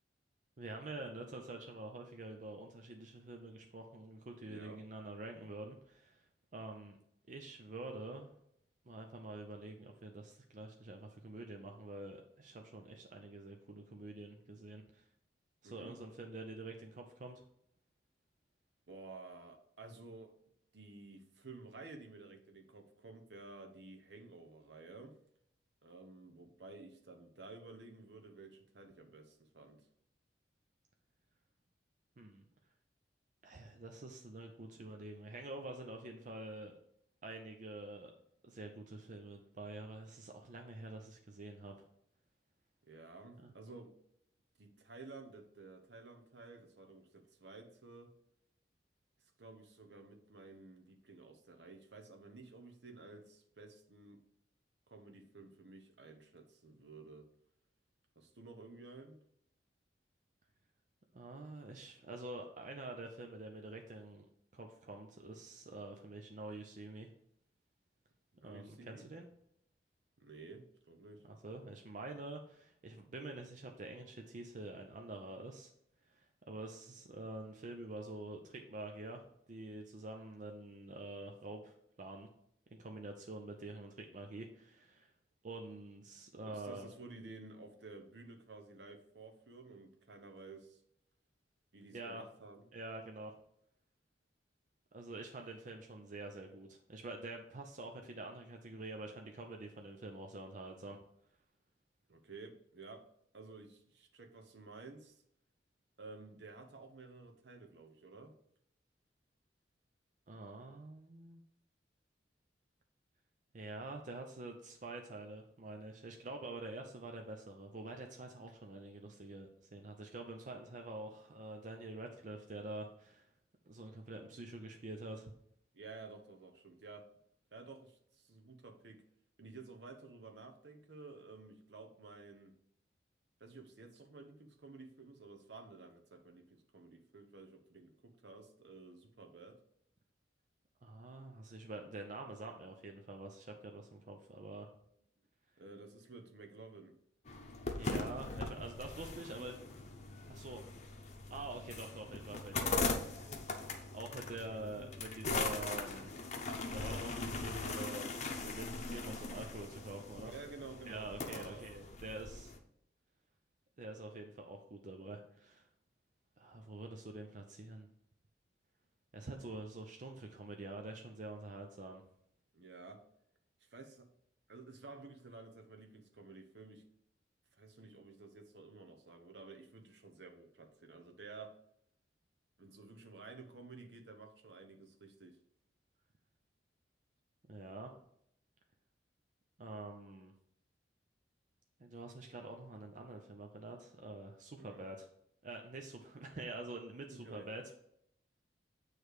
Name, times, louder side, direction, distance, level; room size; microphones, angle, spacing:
voice 1, 0.6-7.0 7.3-8.4 8.9-15.1 15.6-17.4 32.2-32.4 33.4-36.7 37.2-38.1 38.4-41.9 43.4-43.5 61.1-67.1 68.4-69.3 71.3-75.7 76.1-79.2 79.5-82.3 82.7-85.1 85.4-86.9 91.9-92.2 92.7-93.3 94.9-101.0 110.3-111.4 113.5-123.3 123.7-125.3 140.8-144.7 147.8-149.7 150.3-150.6 151.3-153.5 153.9-156.1 156.7-160.3 160.9-162.5 163.8-165.7 166.4-167.9 169.1-172.0 187.5-187.9 189.6-190.3 191.8-195.1 195.4-197.8, right 2 dB, 45° right, 0.6 m, -47 dB
voice 2, 4.5-4.8 15.6-16.0 18.9-20.4 20.7-25.2 25.8-29.9 42.9-43.9 44.6-48.1 49.4-54.2 54.9-57.3 58.2-59.2 68.3-69.1 70.2-71.2 86.5-90.8 91.7-92.7 102.1-103.1 103.3-105.2 106.0-108.3 125.7-127.1 127.5-129.0 129.4-132.6 133.4-139.6 145.6-147.0 154.3-154.9 160.2-161.7 169.4-169.6 172.5-173.1 173.6-174.1 174.5-176.8 177.6-181.6 182.6-185.4 194.7-194.8 197.1-197.5, right 3 dB, 70° right, 0.9 m, -53 dB
sound 1, 147.3-162.6, left 3 dB, 40° left, 0.8 m, -40 dB
8.6 x 3.2 x 4.7 m
head